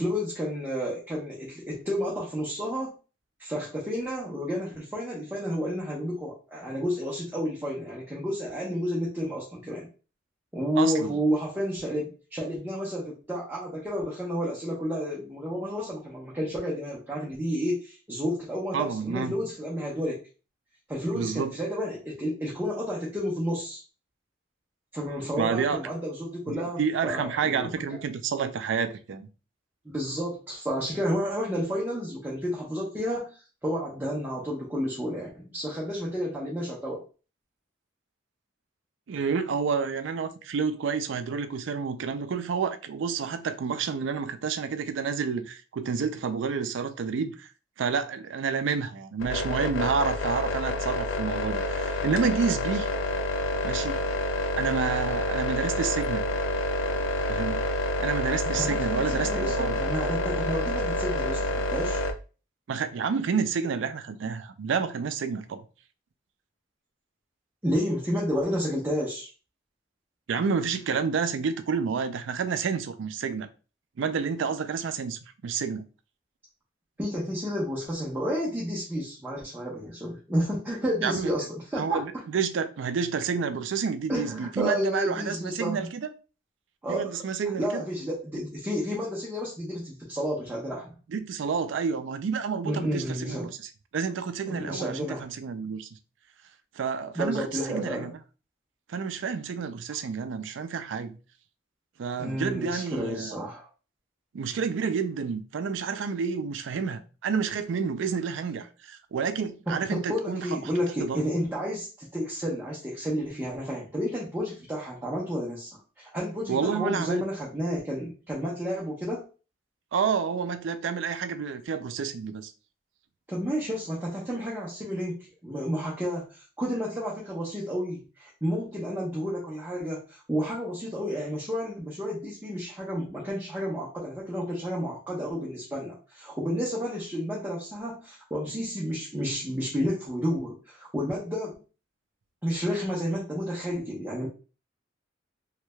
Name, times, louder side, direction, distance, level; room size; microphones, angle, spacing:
voice 1, 0.0-2.9 3.4-9.9 10.5-20.2 20.9-23.8 24.9-27.7 29.8-37.0 58.6-62.0 67.6-69.3 77.0-82.2 84.1-85.9 86.8-87.1 87.6-90.9 92.6-93.5 94.5-95.3 97.2-98.1 102.2-103.7 109.7-115.7 116.0-119.2 123.3-141.5 142.4-144.3, equal, 10° right, 0.7 m, -31 dB
voice 2, 10.8-11.1 18.7-19.3 21.1-21.5 25.4-25.8 26.5-29.3 39.1-47.5 47.8-52.9 53.6-54.0 54.6-56.3 57.3-57.6 58.0-59.8 62.7-65.6 70.3-73.5 74.0-75.8 81.0-81.3 81.8-86.1 86.9-87.8 91.1-93.6 93.9-95.9 96.8-98.1 98.9-101.2 102.0-103.3 104.3-110.6 111.0-111.2 116.5-117.2 119.9-122.5, right 6 dB, 70° right, 0.4 m, -29 dB
sound 1, 49.2-62.1, left 2 dB, 90° left, 0.4 m, -28 dB
3.2 x 3.2 x 2.2 m
head